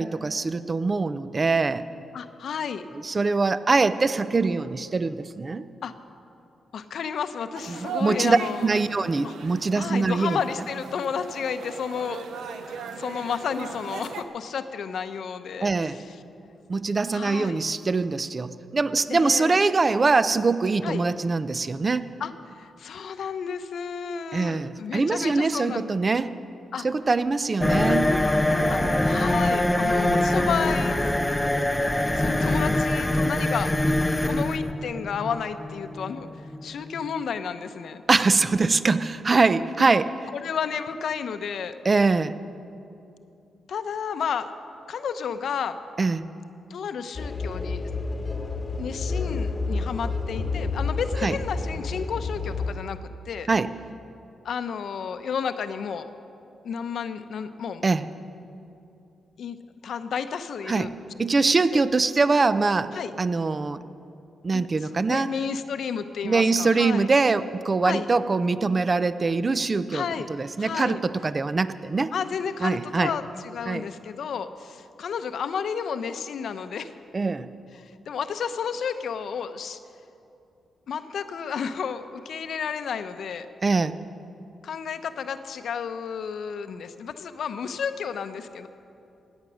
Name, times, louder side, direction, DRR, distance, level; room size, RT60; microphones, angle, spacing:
voice 1, 0.0-1.8 3.0-5.6 7.7-10.4 15.6-16.0 16.7-22.1 24.3-26.3 26.8-28.1 30.1-30.5 38.1-40.1 41.8-42.3 46.0-46.3 51.2-51.3 53.5-53.7 57.8-58.1 60.7-60.9 61.2-63.8 64.4-65.3 66.2-70.0 70.3-72.1 72.6-73.1 73.7-73.8 77.1-77.5 83.6-83.9, right 3 dB, 35° right, 14 dB, 0.5 m, -23 dB
voice 2, 2.1-2.8 5.8-5.9 6.7-8.7 9.2-9.3 9.7-12.2 12.7-16.2 17.1-17.6 19.1-19.6 20.8-21.0 22.2-25.9 26.7-26.9 28.7-31.0 32.2-33.9 34.2-36.3 36.6-38.0 39.8-39.9 40.3-41.8 43.7-44.5 44.9-45.8 46.7-47.9 48.8-53.5 54.4-56.1 56.6-57.8 59.4-59.6 59.8-60.9 61.7-61.8 62.9-63.1 64.5-67.1 67.8-68.1 69.9-70.3 70.6-71.0 72.1-76.9 77.8-79.8 80.9-83.5 84.6-88.7, left 6 dB, 70° left, 10 dB, 0.7 m, -32 dB
sound 1, 7.5-14.2, right 6 dB, 80° right, 0.8 m, -38 dB
sound 2, 27.6-37.2, left 1 dB, 10° left, 0.7 m, -24 dB
sound 3, 47.2-52.7, left 3 dB, 35° left, 1.1 m, -29 dB
16.5 x 8.9 x 6.3 m, 2.7 s
cardioid pair, 85°, 0 cm